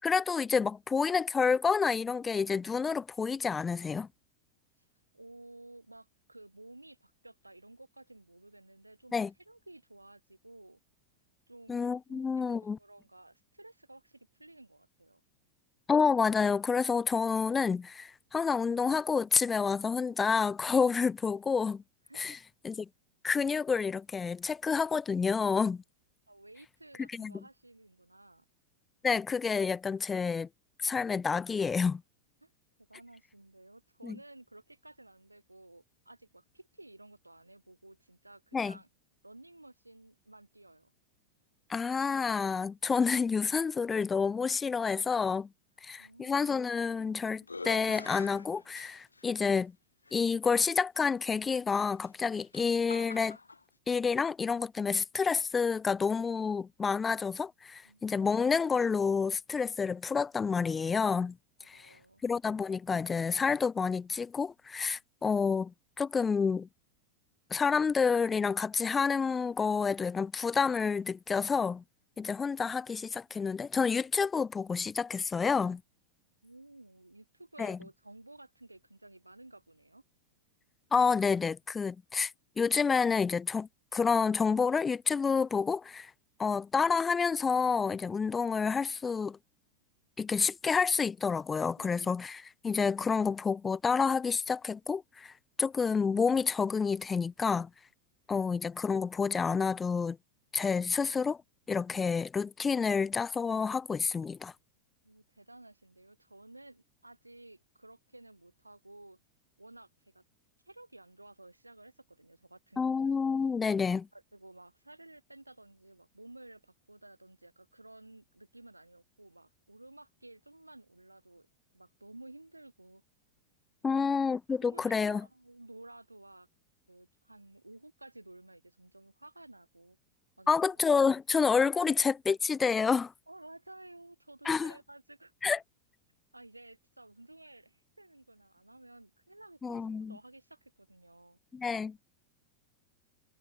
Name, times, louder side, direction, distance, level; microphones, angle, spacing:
voice 1, 0.0-4.1 9.1-9.3 11.7-12.8 15.9-21.8 22.2-22.4 22.6-22.9 23.2-25.8 27.0-27.4 29.0-30.5 30.8-32.0 34.0-34.2 38.5-38.8 41.7-45.5 45.8-49.7 50.1-53.4 53.9-61.4 61.7-62.0 62.2-66.7 67.5-71.8 72.2-75.8 77.6-77.8 80.9-82.3 82.6-86.1 86.4-89.4 90.2-97.7 98.3-100.2 100.5-101.4 101.7-104.5 112.8-114.1 123.8-125.2 130.5-133.1 134.4-134.7 135.4-135.6 139.6-140.2 141.5-142.0, left 5 dB, 15° left, 0.5 m, -29 dB
voice 2, 5.1-10.8 11.5-15.2 22.1-22.4 26.3-28.4 32.4-32.5 32.9-38.9 39.2-40.9 46.0-46.8 57.8-58.0 61.6-62.2 76.4-80.0 91.8-92.1 105.0-109.2 109.6-109.9 110.1-110.2 110.7-113.1 114.1-121.5 121.7-123.0 123.8-124.1 124.6-126.5 126.9-130.0 130.4-130.7 131.9-132.0 133.3-135.3 136.3-141.4, right 2 dB, 85° right, 8.0 m, -54 dB
sound 1, 46.6-47.1 47.4-49.3 50.1-50.2 51.9-53.6, left 3 dB, 80° left, 0.5 m, -45 dB
figure-of-eight pair, 90°, 0 cm